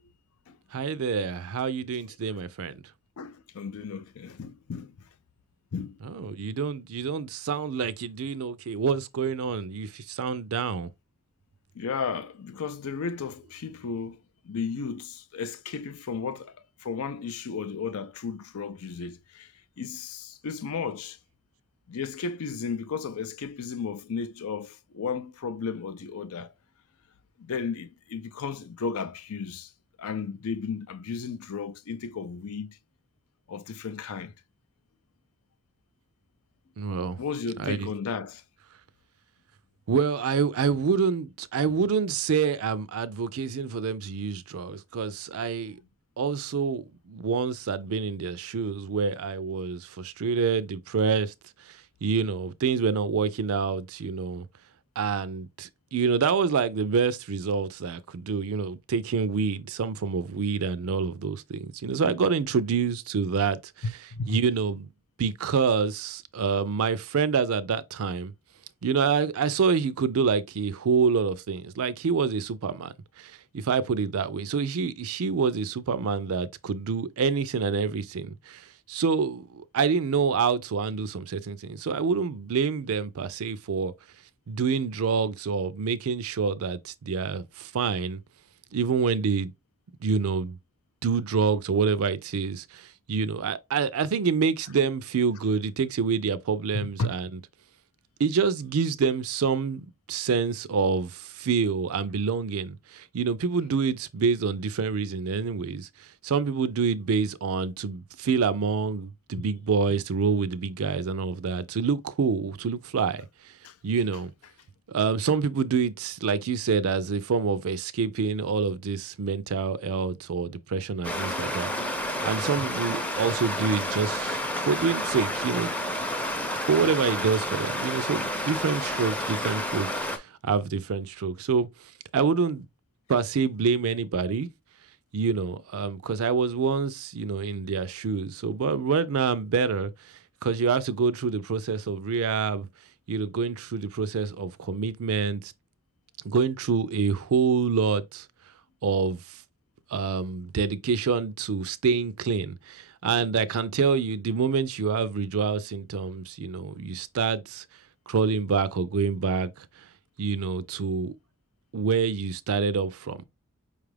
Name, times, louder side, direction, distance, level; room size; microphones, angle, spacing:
voice 1, 0.7-2.8 6.0-10.9 36.8-37.2 37.6-37.9 39.9-45.8 46.2-51.3 51.7-54.5 55.0-64.9 65.2-68.3 68.8-78.6 78.9-83.9 84.5-88.2 88.7-89.5 90.0-90.6 91.0-97.4 98.2-105.9 106.2-113.3 113.8-114.3 114.9-125.7 126.7-131.7 132.1-132.6 133.1-134.5 135.1-139.9 140.4-142.7 143.1-145.5 146.2-148.3 148.8-149.4 149.9-157.6 158.1-159.7 160.2-161.2 161.7-163.2, right 5 dB, 75° right, 0.4 m, -27 dB
voice 2, 3.2-5.0 5.7-6.0 11.8-14.2 14.4-16.5 16.8-19.5 19.8-21.2 21.9-26.5 27.4-29.7 30.0-32.8 33.5-34.3 37.2-38.4 63.8-64.4 96.7-97.2 113.6-113.7 122.5-122.7, left 5 dB, 80° left, 0.5 m, -34 dB
Stream, 121.0-130.2, left 1 dB, 5° left, 0.5 m, -30 dB
5.2 x 2.4 x 3.3 m
head